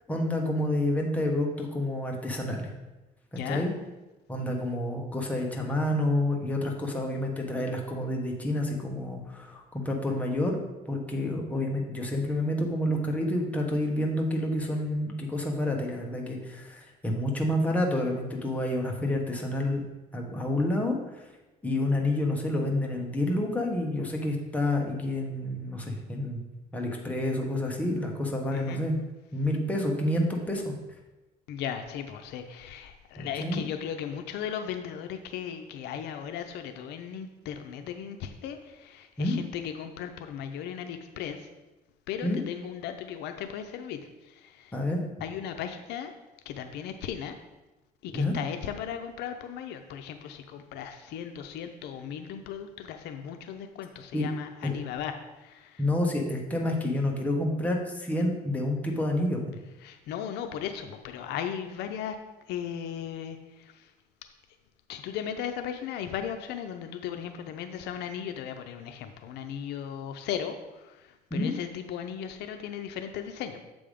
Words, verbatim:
onda como de venta de productos como artesanales, ¿Ya? ¿cachai? Onda como cosas hechas a mano y otras cosas obviamente traerlas como desde China, así como comprar por mayor, porque obviamente yo siempre me meto como en los carritos y trato de ir viendo qué es lo que son, qué cosas baratas, y la verdad que es mucho más barato. De repente tú vas a una feria artesanal a, a un lado y un anillo, no sé, lo venden en diez lucas y yo sé que está, y que en, no sé, en AliExpress o cosas así, las cosas valen, no Ujú. sé, mil pesos, quinientos pesos, Ya, sí, pues sí. La- Es que ¿cachai? yo creo que muchos de los vendedores que, que hay ahora, sobre todo en internet aquí en Chile, es ¿Mm? gente que compra al por mayor en AliExpress. Pero te ¿Mm? tengo un dato que igual te puede servir. A ver, Hay una página que también es china y que ¿ya? está hecha para comprar al por mayor. Por ejemplo, si compras cien, doscientos o mil de un producto, te hacen muchos descuentos. Se Y llama el, Alibaba. no, si el tema es que yo no quiero comprar cien de un tipo de anillo, po. No, no, por eso, po, pero hay varias... eh, si tú te metes a esa página, hay varias opciones donde tú, te, por ejemplo, te metes a un anillo, te voy a poner un ejemplo, un anillo cero, pero ¿Mm? ese tipo de anillo cero tiene diferentes diseños.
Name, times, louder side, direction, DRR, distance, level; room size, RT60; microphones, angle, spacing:
voice 1, 0.1-2.7 3.3-3.7 4.3-10.6 10.9-19.8 20.1-21.2 21.6-26.4 26.7-28.9 29.3-30.7 33.2-33.6 39.2-39.4 42.2-42.4 44.7-45.0 48.1-48.3 54.1-54.2 54.6-54.7 55.8-59.6 71.3-71.5, left 1 dB, 10° left, 0 dB, 1.2 m, -29 dB
voice 2, 28.5-28.8 31.5-41.5 42.1-44.7 45.2-46.1 46.5-47.4 48.0-55.9 59.8-62.2 62.5-63.9 64.9-73.6, left 8 dB, 80° left, 7 dB, 0.6 m, -37 dB
7.6 x 3.5 x 5.1 m, 1.1 s
cardioid pair, 110°, 17 cm